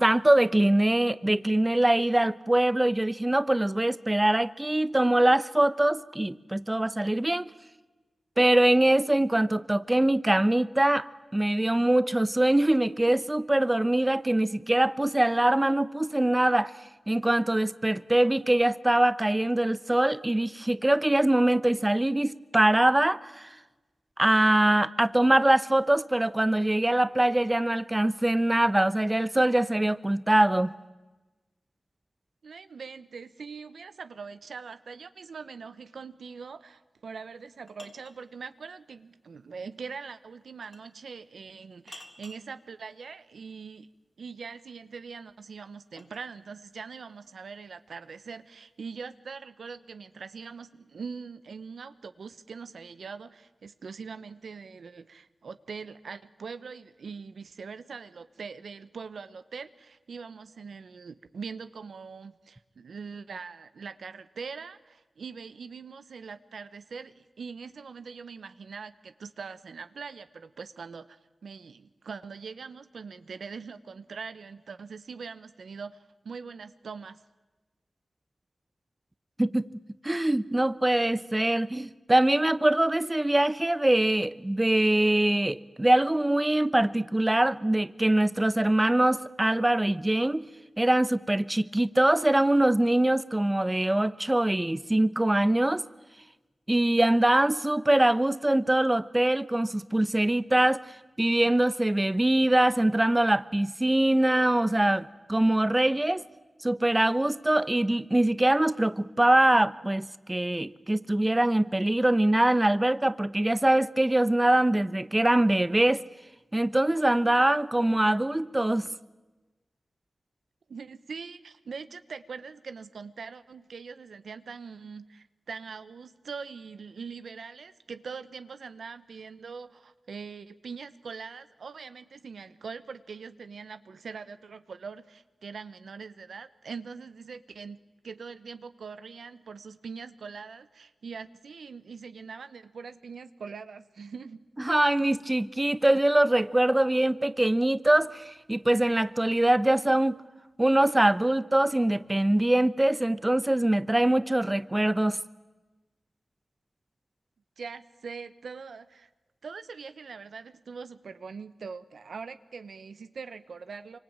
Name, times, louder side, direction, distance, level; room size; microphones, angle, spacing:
voice 1, 0.0-7.5 8.4-11.1 11.3-16.7 17.1-23.5 24.2-30.7 79.4-79.7 80.0-90.5 90.8-95.8 96.7-100.8 101.2-106.2 106.6-116.0 116.5-118.9 144.7-150.2 150.6-155.2, right 1 dB, 20° right, 0.9 m, -23 dB
voice 2, 32.4-43.9 44.2-77.2 120.7-137.8 138.0-144.4 157.6-159.1 159.4-164.0, right 5 dB, 90° right, 1.0 m, -42 dB
sound 1, 37.2-38.2 40.6-41.0 41.9-42.5 44.8-46.3, left 2 dB, 45° left, 3.9 m, -51 dB
25.5 x 24.5 x 8.9 m
cardioid pair, 50°, 0 cm